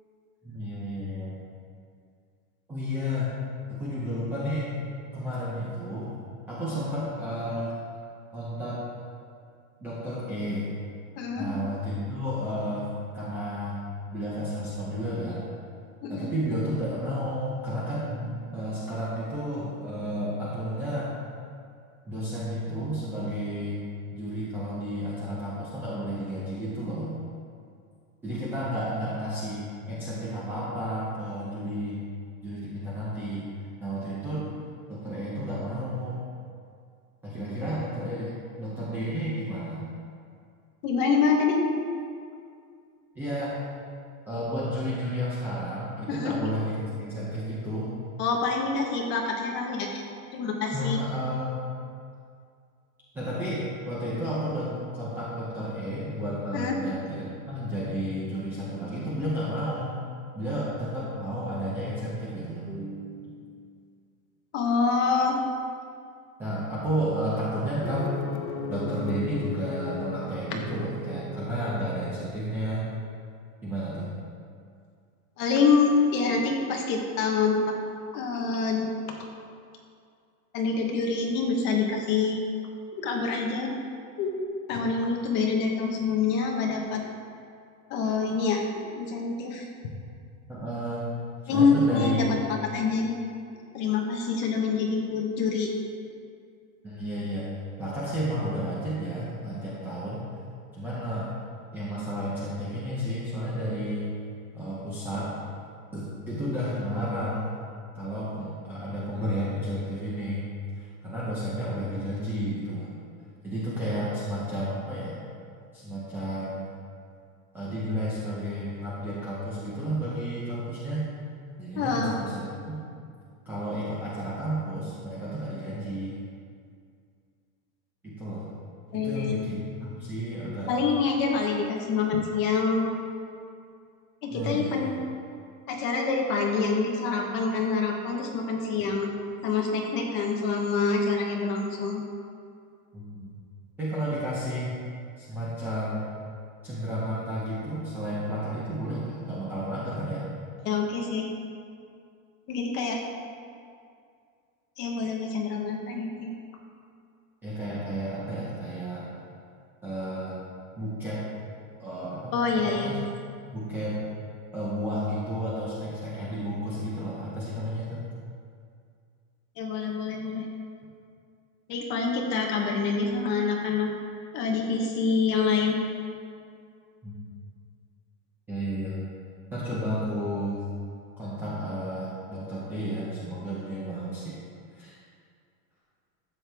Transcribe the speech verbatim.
Iya iya iya. Oh iya, aku juga lupa nih. Kemarin itu aku sempat eh, kontak dokter E. Nah, Hmm, waktu itu eh, karena beliau fast respon juga kan. Nah, tapi mm-mm, beliau tuh gak mau karena kan eh, sekarang itu eh, aturannya dosen itu sebagai juri kalau di acara kampus tuh nggak boleh digaji gitu loh. Jadi kita nggak nggak ngasih insentif apa-apa ke juri juri kita nanti. Nah waktu itu dokter E itu nggak mau. Nah kira-kira dokter E, dokter D ini gimana? Gimana gimana tadi? Iya, eh, buat juri-juri yang sekarang itu nggak Mm-mm. boleh dikasih insentif gitu. Oh, paling dikasih plakat merah ya. Terima Hmm, kasih. eh, nah tapi waktu itu aku udah kontak dokter E buat eh, Hmm, ganti apa, jadi juri satu lagi itu beliau nggak mau. Beliau tetap mau adanya insentif gitu. oh, Nah, aku eh, takutnya ntar dokter Denny juga nolak kayak gitu loh, kayak karena nggak ada insentifnya. Gimana tuh? paling ya nanti pas kita ngontak eh, kandidat juri ini bisa dikasih kabar aja. Tahun ini tuh beda dari tahun sebelumnya, nggak dapat eh, ini ya insentif. Heeh. Paling Soalnya kan ini dari dapat plakat aja gitu. Terima kasih sudah menjadi gu- juri. hmm, iya iya plakat sih emang udah wajib ya eh, tiap tahun. Cuman eh, yang masalah insentif ini sih soalnya dari eh, pusat eh, itu udah melarang kalau pem- eh, ada pemberian insentif ini karena dosennya udah digaji gitu loh. Jadi itu kayak semacam apa ya? Semacam eh, dinilai sebagai pengabdian kampus gitu lah bagi kampusnya. Jadinya Eh, dosen-dosen itu kalau ikut acara kampus mereka tuh nggak digaji gitu loh. Itu yang eh, bikin aku sih agak paling ini aja kali dikasih makan siang. Eh, kita iya iya event iya. acara dari pagi ya, jadi sarapan kan sarapan terus makan siang sama snack-snack kan selama acaranya berlangsung. Hmm. Tapi kalau dikasih semacam cenderamata gitu selain plakat itu boleh nggak? Nggak bakal melanggar kan ya? Ya oke sih. Jadi kayak ya boleh boleh cenderamata gitu. Ya kayak kayak apa ya? Kayak eh, buket eh, apa Oh apa iya iya. namanya? Buket eh, buah gitu atau snack-snack yang dibungkus gitu loh. Apa sih namanya itu? Ya boleh boleh boleh. Jadi paling kita kabarin aja sama anak-anak eh, divisi yang lain. Ya ya ya. Ntar coba aku kontak eh, dokter D ya. Semoga beliau mau sih.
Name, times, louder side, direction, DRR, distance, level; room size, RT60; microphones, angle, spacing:
voice 1, 0.4-1.4 2.7-3.3 3.7-4.7 5.1-6.1 6.5-7.7 8.3-8.8 9.8-10.7 11.3-13.8 14.1-15.5 16.1-21.2 22.1-23.8 24.1-27.1 28.2-32.0 32.4-33.5 33.8-34.5 34.9-36.2 37.2-39.8 43.2-43.6 44.3-47.9 50.7-51.6 53.1-60.0 60.3-63.4 66.4-68.2 68.7-72.9 73.6-74.1 90.5-91.1 91.5-92.3 96.8-97.5 97.8-100.2 100.7-101.3 101.7-104.1 104.5-105.4 105.9-107.5 107.9-110.5 110.8-112.9 113.4-115.2 115.7-116.7 117.5-121.1 121.6-122.8 123.5-126.2 128.0-128.5 128.9-130.7 134.3-135.0 142.9-143.3 143.8-144.7 145.2-146.1 146.6-150.4 157.4-159.1 159.8-160.4 160.8-161.2 161.8-163.0 163.5-164.0 164.5-168.1 177.0-177.2 178.5-179.0 179.5-180.6 181.2-184.4 184.7-184.9, equal, 5° right, -9 dB, 0.5 m, -32 dB
voice 2, 11.1-11.5 16.0-16.3 40.8-41.6 46.1-46.3 48.2-49.9 50.3-51.0 56.5-56.8 64.5-65.4 75.4-77.7 78.1-78.9 80.5-82.4 83.0-83.7 84.2-84.3 84.7-87.0 87.9-88.6 89.0-89.6 91.5-93.2 93.7-95.7 121.7-122.2 128.9-129.3 130.7-132.9 134.2-134.9 135.7-139.1 139.4-142.0 150.6-151.3 152.5-153.0 154.8-156.3 162.3-162.9 169.6-170.4 171.7-173.9 174.3-175.8, left 4 dB, 25° left, 1 dB, 0.9 m, -26 dB
sound 1, 67.8-72.9, left 2 dB, 90° left, 1.3 m, -36 dB
12.5 x 7.7 x 3.4 m, 2.3 s
supercardioid pair, 175°, 43 cm